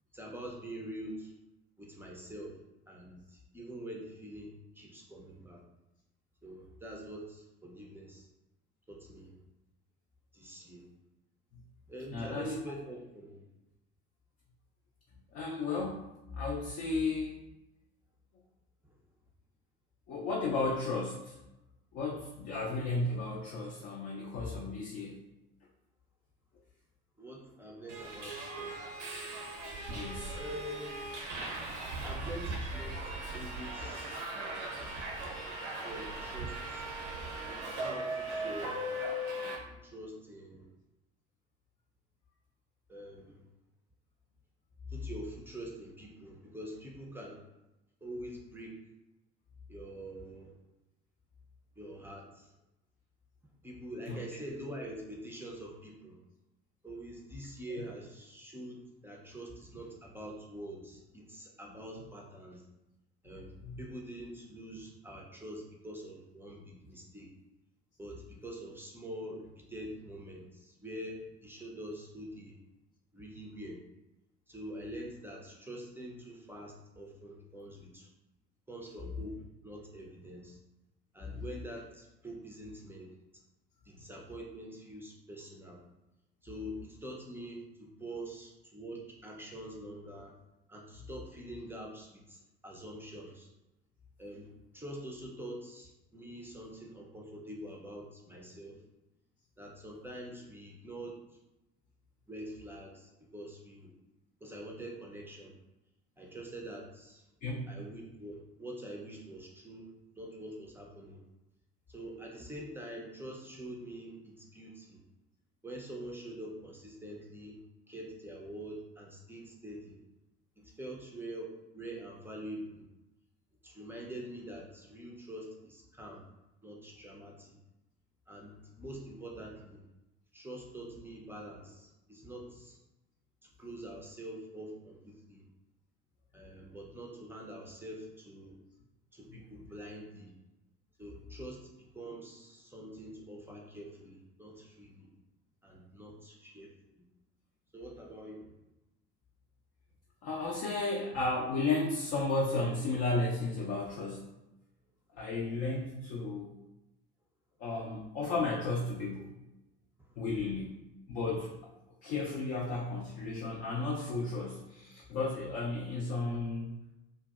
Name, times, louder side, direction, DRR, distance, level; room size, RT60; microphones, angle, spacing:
voice 1, 0.1-1.3 1.8-2.6 2.9-5.6 6.4-8.3 8.9-9.3 10.3-10.8 11.9-13.4 18.8-18.9 27.2-28.8 30.4-31.0 32.0-34.2 35.8-36.9 37.5-38.8 39.6-40.7 42.9-43.4 44.9-47.4 48.0-48.8 49.7-50.5 51.8-52.5 53.6-56.2 56.8-62.6 63.2-63.5 63.8-67.3 68.0-72.6 73.1-73.8 74.5-78.1 78.7-80.6 81.1-83.1 83.8-85.8 86.4-90.3 90.7-93.5 94.2-98.8 99.6-101.2 102.3-103.9 104.4-105.6 106.2-107.3 107.7-109.9 110.2-111.2 111.9-115.0 115.6-117.6 117.9-120.0 120.6-122.9 123.6-126.2 126.6-127.6 128.3-129.8 130.3-132.8 133.4-135.4 136.3-138.6 139.1-140.3 141.0-145.1 145.6-147.1 147.7-148.5 160.1-160.2, right 1 dB, 5° right, -2 dB, 0.5 m, -45 dB
voice 2, 12.1-12.7 15.3-16.0 16.3-17.4 20.1-21.4 21.9-25.2 29.9-30.4 45.1-45.2 54.1-54.4 57.7-57.9 61.9-62.0 63.6-63.8 81.2-81.4 91.0-91.1 107.4-107.7 139.3-139.4 150.2-154.3 155.1-156.5 157.6-159.3 160.2-160.7 161.1-161.7 162.0-166.8, left 3 dB, 45° left, -4 dB, 0.5 m, -34 dB
Subway metro underground, 27.9-39.6, right 1 dB, 75° right, 0.6 m, -38 dB
2.5 x 2.1 x 2.3 m, 0.95 s
figure-of-eight pair, 60°, 34 cm